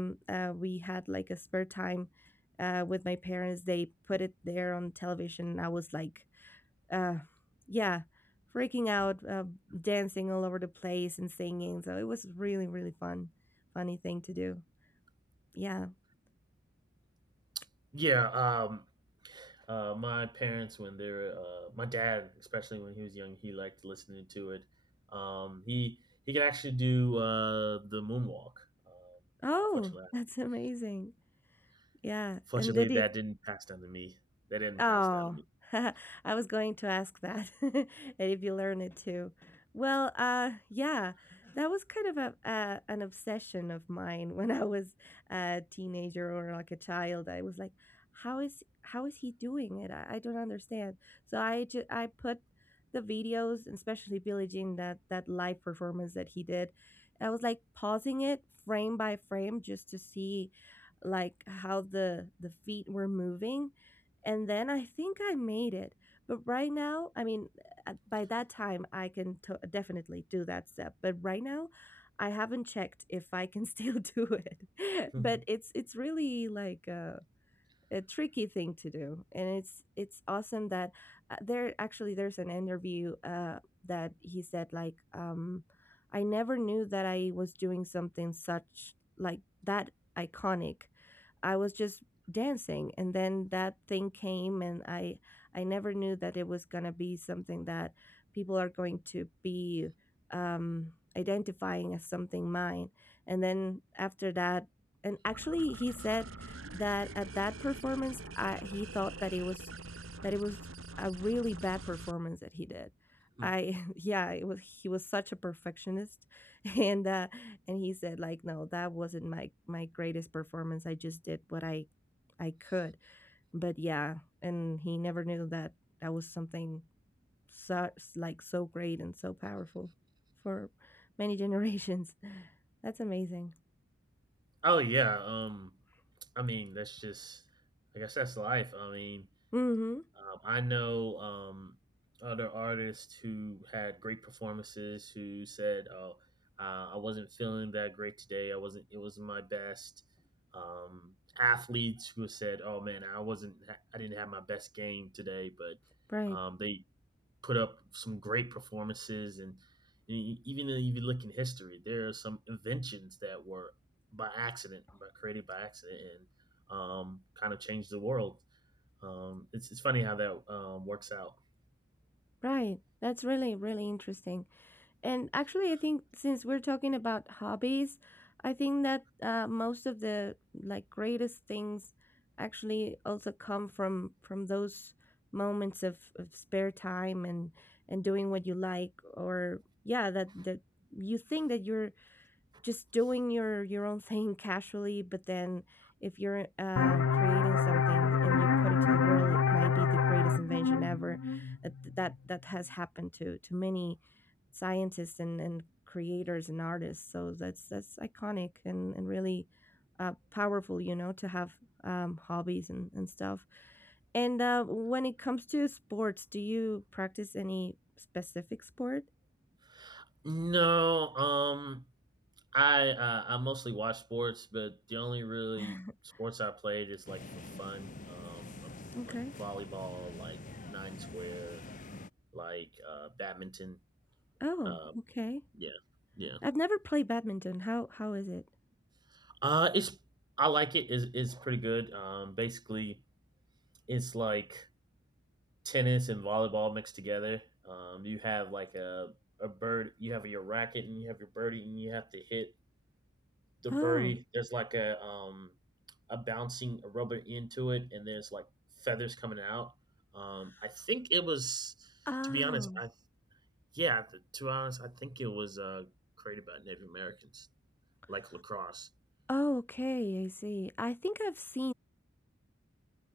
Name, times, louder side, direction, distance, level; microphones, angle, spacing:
voice 1, 0.0-2.3 2.6-6.6 6.9-7.3 7.7-8.0 8.5-13.3 13.7-14.6 15.5-15.9 29.4-31.1 32.0-33.0 34.8-48.5 48.8-52.4 52.9-58.4 58.7-64.0 64.2-65.9 66.3-67.5 67.9-77.2 77.9-79.7 80.0-85.6 86.1-88.9 89.2-89.9 90.2-92.0 92.3-99.9 100.3-104.7 105.0-109.7 110.2-110.6 111.0-112.9 113.4-121.9 122.4-125.7 126.0-126.8 127.5-129.9 130.4-132.5 132.8-133.5 139.5-140.0 156.1-156.4 172.4-181.8 182.4-184.9 185.3-190.6 190.9-192.3 192.6-204.0 204.5-209.4 210.0-211.5 211.8-217.7 218.1-219.0 225.6-225.9 228.9-229.3 234.4-235.4 236.4-238.4 253.7-254.1 260.4-260.6 262.1-262.8 269.3-271.7, left 1 dB, 10° left, 0.8 m, -36 dB
voice 2, 17.9-18.8 19.2-24.6 25.1-26.0 26.3-29.2 29.9-30.1 32.5-34.2 34.5-35.2 75.1-75.3 113.4-113.5 134.6-135.7 136.4-137.4 137.9-139.3 140.2-141.8 142.2-146.2 146.6-149.9 150.5-155.8 156.3-156.8 157.4-159.6 160.1-163.7 164.1-166.2 166.7-168.4 169.0-171.3 219.7-221.8 222.5-225.8 226.2-228.7 229.1-230.4 230.7-231.6 232.3-233.8 234.6-234.9 235.6-235.8 236.2-236.4 239.4-240.0 240.4-243.0 243.9-244.7 245.6-249.1 249.4-252.5 253.6-255.5 256.1-258.5 258.8-259.7 260.1-261.9 262.3-262.9 263.7-265.9 266.2-267.5 268.1-268.9, right 2 dB, 20° right, 1.2 m, -35 dB
sound 1, 105.3-112.1, right 2 dB, 85° right, 3.9 m, -45 dB
sound 2, 196.8-202.2, left 6 dB, 80° left, 0.5 m, -28 dB
sound 3, 227.1-232.1, left 2 dB, 40° left, 1.9 m, -46 dB
head